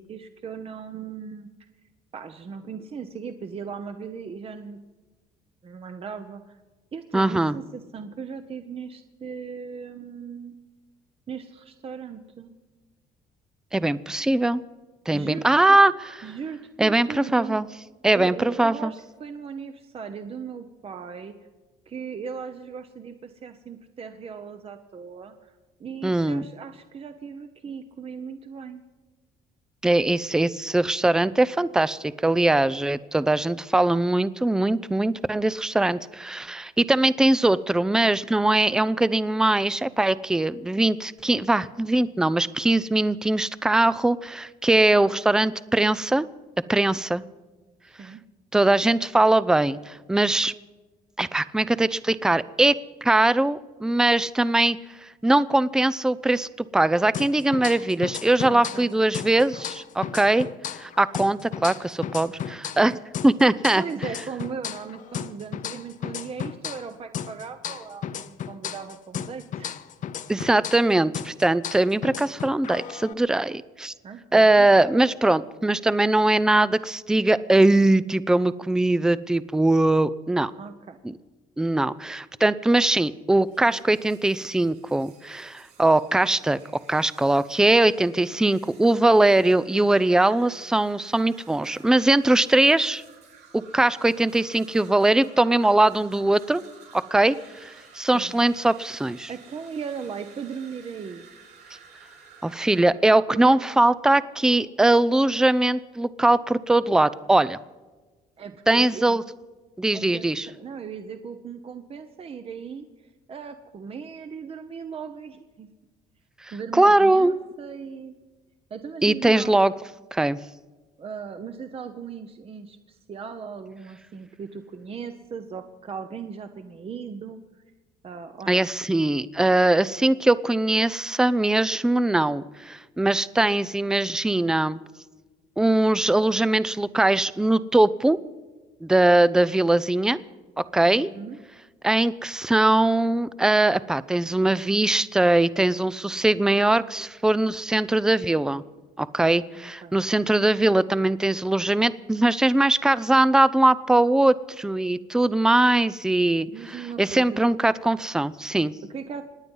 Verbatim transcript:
sítios que eu não, pá, já não conhecia, não sei o quê, depois ia lá uma vez e já não, não lembrava. Eu tenho a Aham. sensação que eu já estive neste, hum, neste restaurante. É bem possível. Tem bem. Juro-te, Ah! juro-te É bem porque provável. É bem eu, eu provável. acho que foi no aniversário do meu pai que ele às vezes gosta de ir passear assim por terriolas à toa. E isso eu Hum. acho, acho que já estive aqui e comi muito bem. É, esse, esse restaurante é fantástico. Aliás, é- toda a gente fala muito, muito, muito bem desse restaurante. E também tens outro, mas não é, é um bocadinho mais, epá, é que vinte, quinze, vá, vinte não, mas quinze minutinhos de carro, que é o restaurante Prensa, a Prensa. Sim. Toda a gente fala bem, mas, epá, como é que eu tenho de explicar? É caro, mas também não compensa o preço que tu pagas. Há quem diga maravilhas. Eu já lá fui duas vezes, ok? À conta, claro, que eu sou pobre. Pois é, como eu, normalmente quando antigamente quando ia a isto, ou era o pai que pagava ou alguém me convidava para um date. Exatamente, portanto, a mim por acaso foram dates, adorei. Hã? Ah, mas pronto, mas também não é nada que se diga, "Ei, tipo, é uma comida, tipo, uau." Não, Ok. não. Portanto, mas sim, o Casco oitenta e cinco, ou Casta, ou Casco, lá o que é, oitenta e cinco, o Valério e o Ariel são, são muito bons. Mas entre os três, o Casco oitenta e cinco e o Valério, que estão mesmo ao lado um do outro, ok? São Sim. excelentes opções. Então, e olha lá, e para dormir aí? Oh, filha, é o que não falta aqui, alojamento local por todo lado. Olha, É porque tens al... Diz, diz, diz. Não, eu ia dizer que o que me compensa é ir aí a comer e dormir logo aí. Ver uma Claro! criança e. Então, mas E diz tens lá, logo. Ok. ah, mas tens algum em, em especial, algum assim que tu conheças ou que alguém já tenha ido? Ah, ou É não? assim, ah, assim que eu conheça mesmo, não. Mas tens, imagina, uns alojamentos locais no topo da, da vilazinha, ok? Hum? Em que são, ah, epá, tens uma vista e tens um sossego maior que se for no centro da vila, ok? Ok. No centro da vila também tens alojamento, mas tens mais carros a andar de um lado para o outro e tudo mais, e Diz-me uma é sempre coisa, um bocado de confusão, sim. o que é que há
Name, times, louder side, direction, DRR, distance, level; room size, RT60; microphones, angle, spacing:
voice 1, 0.0-1.7 2.1-4.8 5.6-6.6 6.9-10.5 11.3-12.5 15.1-15.8 16.2-17.6 18.1-21.3 21.9-25.5 25.8-28.8 44.8-45.2 48.0-48.2 58.5-58.9 63.7-69.8 74.0-74.7 80.5-81.0 88.4-88.6 98.1-98.4 99.3-101.3 103.3-103.6 108.4-109.2 109.9-110.3 110.5-112.9 113.3-115.7 116.5-118.1 118.7-119.6 121.0-127.6 128.0-128.7 141.0-141.4 149.5-149.9 156.5-157.4 158.9-159.2, right 6 dB, 35° right, 8 dB, 0.9 m, -38 dB
voice 2, 7.1-7.6 13.7-14.6 15.1-16.2 16.8-17.7 18.0-18.9 26.0-26.4 29.8-46.3 46.7-47.2 48.5-50.5 51.2-52.7 53.0-54.8 55.2-60.5 60.8-63.8 70.3-73.9 74.3-80.5 81.6-86.6 86.9-93.0 93.5-96.6 96.9-97.4 97.6-99.3 102.4-107.6 108.7-109.2 109.8-110.5 116.7-117.4 119.0-119.7 120.1-120.4 128.5-134.8 135.6-138.2 138.8-140.2 140.6-141.1 141.8-148.6 149.0-158.7, right 2 dB, 5° right, 17 dB, 0.4 m, -21 dB
sound 1, 57.1-58.9 59.1-62.9 63.1-66.9 67.1-70.9 71.1-73.1, left 8 dB, 50° left, 0.7 m, -34 dB
sound 2, 83.3-102.8, right 6 dB, 75° right, 7.5 m, -53 dB
26.5 x 9.6 x 5.5 m, 1.3 s
cardioid pair, 110°, 17 cm